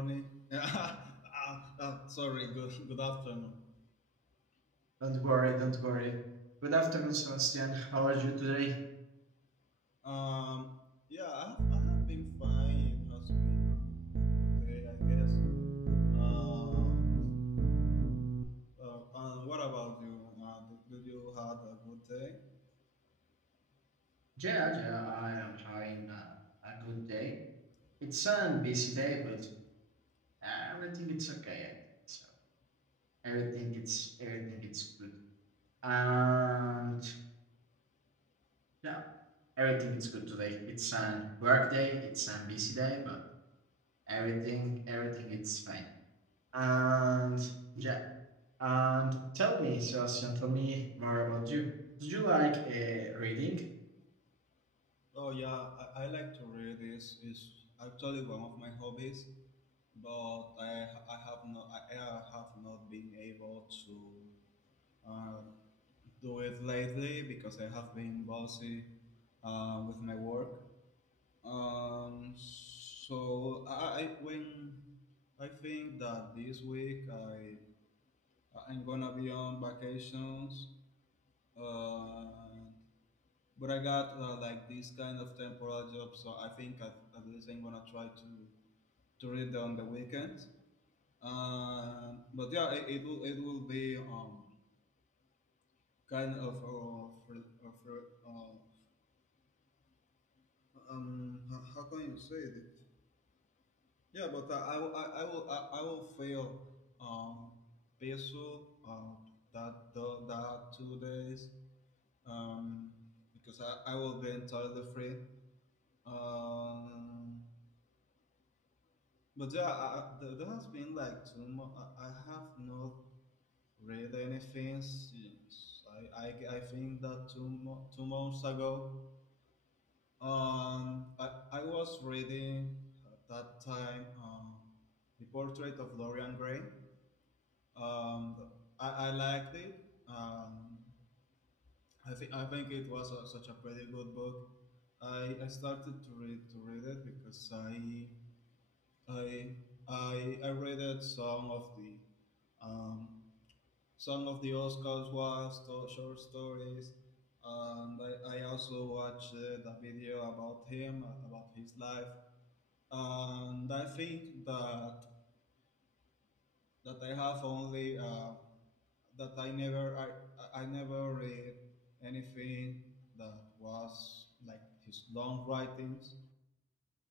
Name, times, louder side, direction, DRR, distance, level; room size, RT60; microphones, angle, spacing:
voice 1, 0.0-3.5 10.0-10.7 11.1-13.8 14.2-15.4 16.1-17.2 18.8-22.4 55.1-59.3 59.9-64.3 65.0-65.5 66.2-68.8 69.4-70.5 71.4-74.8 75.4-77.6 78.5-80.7 81.6-82.8 83.6-88.5 89.2-90.5 91.2-94.5 96.1-98.6 100.7-102.7 104.1-106.6 107.0-107.6 108.0-109.2 109.5-111.5 112.2-113.0 113.4-115.2 116.0-117.5 119.4-122.9 123.8-128.8 130.2-132.7 133.0-134.6 135.2-136.7 137.7-138.5 138.8-139.7 140.1-140.9 142.0-144.4 145.0-148.1 149.1-149.6 149.9-152.0 152.6-153.1 154.0-156.9 157.4-162.1 162.9-164.9 166.8-168.4 169.1-171.5 172.0-172.8 173.1-174.6 174.9-176.1, left 3 dB, 35° left, 8 dB, 0.5 m, -42 dB
voice 2, 5.0-6.2 6.6-8.8 24.4-26.3 26.6-27.3 28.0-29.4 30.4-31.7 32.1-32.2 33.2-35.1 35.8-37.2 38.8-39.0 39.6-43.2 44.1-45.8 46.5-48.0 48.6-51.7 52.0-53.6, right 3 dB, 80° right, 2 dB, 1.0 m, -34 dB
sound 1, 11.6-18.4, right 3 dB, 45° right, 0.3 m, -31 dB
5.4 x 3.2 x 5.4 m, 0.98 s
head